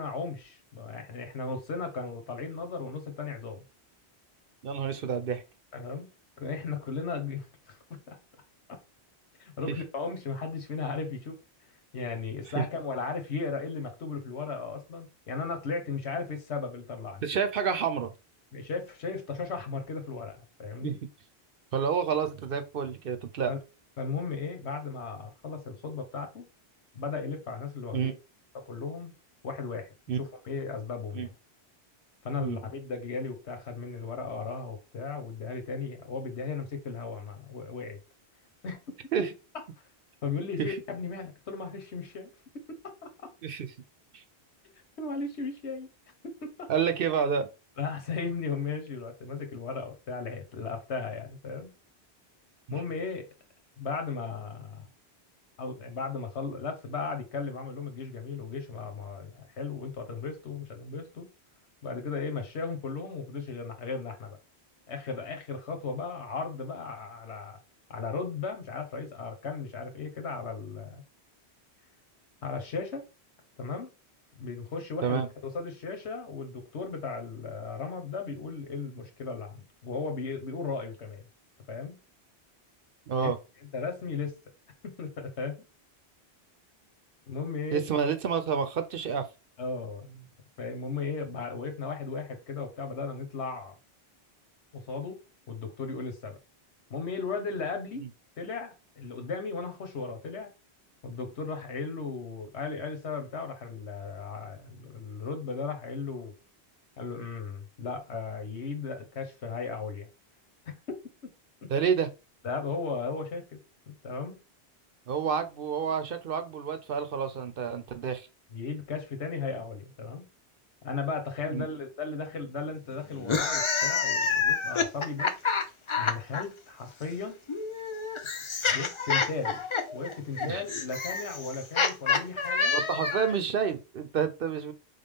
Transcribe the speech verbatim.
عمش، احنا احنا نصنا كانوا طالعين نظر والنص التاني عظام. يا نهار اسود على الضحك. تمام. احنا كلنا قد- ركن عمش، محدش فينا عارف يشوف يعني الساعة كام، ولا عارف يقرا ايه اللي مكتوب له في الورقة اصلا. يعني انا طلعت مش عارف ايه السبب اللي طلعني. انت شايف حاجه حمراء؟ شايف شايف طشاش احمر كده في الورقة، فاهمني. فاللي هو خلاص انت زي الفل كده تطلع. فالمهم ايه، بعد ما خلص الخطبة بتاعته بدأ يلف على الناس اللي واخدين مم. كلهم واحد واحد مم. يشوفهم ايه اسبابهم مم. يعني. فانا مم. العميد ده جالي وبتاع، خد مني الورقه قراها وبتاع واداها لي تاني، هو بيديها لي انا مسكت الهوا ما و- وقعت. فبيقول لي في يا ابني مالك؟ قلت له معلش مش شايف. قلت له معلش مش شايف. قال لك ايه بعدها؟ راح سايبني وماشي، رحت ماسك الورقه وبتاع لقيت- لقفتها يعني، فاهم. المهم ايه، بعد ما او بعد ما خلص لف بقى، قعد يتكلم، عمل لهم الجيش جميل وجيش ما ما حلو وانتوا هتنبسطوا ومش هتنبسطوا. بعد كده ايه، مشاهم كلهم وما فضلش غيرنا غيرنا احنا بقى. اخر اخر خطوه بقى، عرض بقى على على رتبه مش عارف رئيس اركان مش عارف ايه كده، على ال... على الشاشه. تمام. بنخش واحنا تمام. قصاد الشاشه، والدكتور بتاع الرمد ده بيقول ايه المشكله اللي عنده، وهو بي... بيقول رايه كمان. أنت فاهم. انت اه انت رسمي لسه. المهم ايه، لسه ما لسه ما ما خدتش اعفاء. اه فالمهم ايه، بع- وقفنا واحد واحد كده وبتاع، بدأنا نطلع قصاده والدكتور يقول السبب. المهم ايه، الواد اللي قبلي طلع، اللي قدامي وانا هخش وراه طلع، والدكتور راح قايل له، قال قال السبب بتاعه، راح ال- ع- الرتبه ده راح قايل له، قال له امم لا، آه، يعيد كشف هيئه عليا. ده ليه ده؟ ده هو هو شايف كده. تمام. هو عاجبه، هو شكله عاجبه الواد، فقال خلاص انت انت داخل. يعيد كشف تاني هيئه عليا. تمام. انا بقى تخيل، ده مم. اللي ده اللي داخل، ده اللي انت داخل وراه وبتاع، وبص اعصابي بس. انا دخلت حرفيا، بص تمثال، وقفت تمثال، لا سامع ولا شايف ولا اي حاجه. انت حرفيا مش شايف، انت انت مش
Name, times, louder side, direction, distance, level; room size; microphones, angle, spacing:
voice 1, 0.0-3.6 5.7-6.1 6.4-7.8 8.1-8.2 8.7-8.8 9.4-11.4 11.9-17.2 18.5-21.0 23.5-23.6 24.0-26.5 26.9-28.1 28.7-29.1 29.4-31.3 32.2-38.0 38.6-38.8 39.2-39.3 40.2-42.9 45.0-45.9 46.2-46.7 47.8-51.7 52.7-53.3 53.8-54.9 55.6-61.3 61.8-64.4 64.9-67.6 67.9-71.0 72.4-73.0 73.6-73.9 74.4-81.2 81.7-82.0 83.2-83.3 83.7-84.4 84.8-85.6 87.3-87.9 89.6-90.3 90.6-93.7 94.7-95.2 95.5-96.4 96.9-98.1 98.4-100.5 101.0-106.3 107.0-110.1 110.6-111.3 111.6-111.7 112.4-113.6 113.9-114.4 118.5-120.3 120.8-125.4 126.0-127.4 128.6-129.6 129.9-132.7, left 4 dB, 85° left, 1.4 m, -36 dB
voice 2, 4.6-5.4 9.7-9.8 12.6-12.7 17.2-18.1 20.8-21.0 21.7-23.5 27.9-28.1 30.1-30.2 31.1-31.3 32.4-32.6 39.1-39.3 40.6-40.8 43.4-43.7 44.1-44.2 46.7-47.5 52.7-52.8 75.0-75.3 83.1-83.4 87.7-89.3 98.0-98.1 111.7-112.1 115.1-118.3 121.4-121.6 130.4-130.6 132.7-134.7, right 7 dB, 60° right, 0.8 m, -29 dB
Aukward smile, 123.2-126.4 127.5-133.4, left 5 dB, 40° left, 0.4 m, -28 dB
4.0 x 3.5 x 3.6 m
omnidirectional pair, 1.1 m